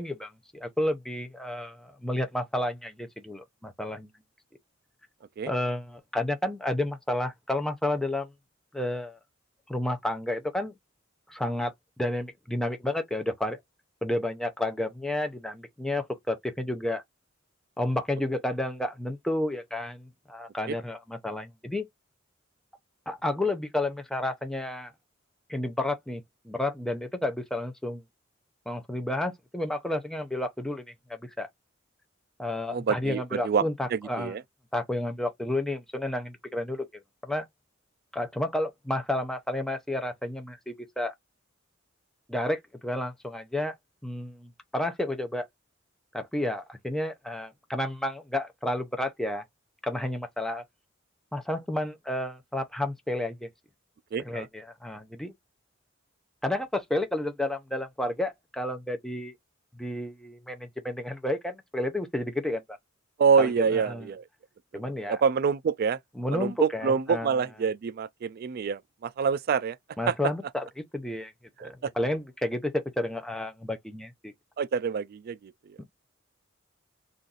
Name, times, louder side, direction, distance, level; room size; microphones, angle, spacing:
voice 1, 0.0-4.1 5.5-8.3 8.7-9.2 9.7-10.7 11.3-13.6 14.0-17.0 17.8-21.8 23.1-24.9 25.5-28.0 28.7-31.5 32.4-34.3 34.7-36.9 37.2-37.5 38.1-41.1 42.3-43.7 44.0-45.5 46.1-49.4 49.8-50.6 51.3-53.5 54.2-55.3 56.4-59.4 59.7-62.8 63.4-64.1 64.7-65.2 66.2-67.3 70.0-71.3 71.6-74.3 75.8-75.9, left 1 dB, ahead, 0.5 m, -31 dB
voice 2, 32.7-33.6 33.9-34.4 54.1-54.5 63.2-64.2 65.1-66.0 66.3-69.8 70.1-70.2 71.6-71.9 74.6-75.8, right 6 dB, 50° right, 0.3 m, -26 dB
2.5 x 2.5 x 3.8 m
head